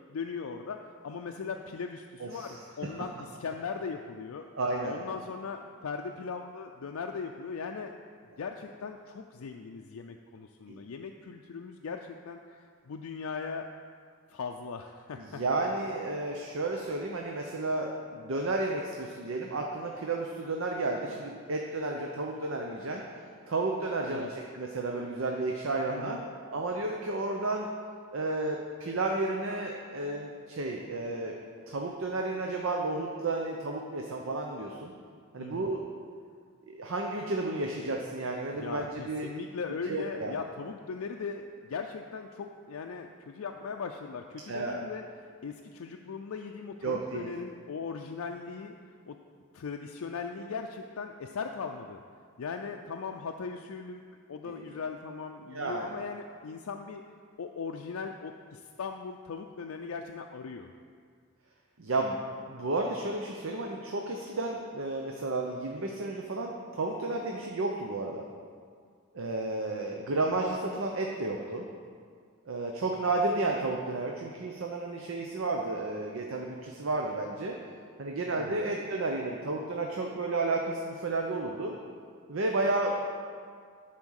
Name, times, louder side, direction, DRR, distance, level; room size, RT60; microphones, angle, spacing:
voice 1, 0.1-4.5 4.8-7.9 8.4-13.7 14.3-15.4 24.1-24.3 25.9-26.3 35.4-35.7 38.5-45.0 45.4-48.7 49.1-49.2 49.5-52.0 52.4-54.0 54.3-57.1 57.4-60.7 78.4-78.7, left 5 dB, 75° left, 3 dB, 0.4 m, -39 dB
voice 2, 2.2-2.5 2.8-3.0 4.5-4.9 10.7-10.8 15.2-23.0 23.5-26.2 26.5-27.7 28.1-31.3 31.7-34.9 35.3-35.8 36.7-39.3 39.9-40.4 44.5-44.8 46.8-47.3 54.5-54.7 55.5-55.9 61.8-62.2 62.5-68.2 69.1-71.6 72.5-77.5 78.0-81.7 82.3-83.0, right 2 dB, 65° right, 1 dB, 0.7 m, -32 dB
10.5 x 4.4 x 6.4 m, 2.1 s
head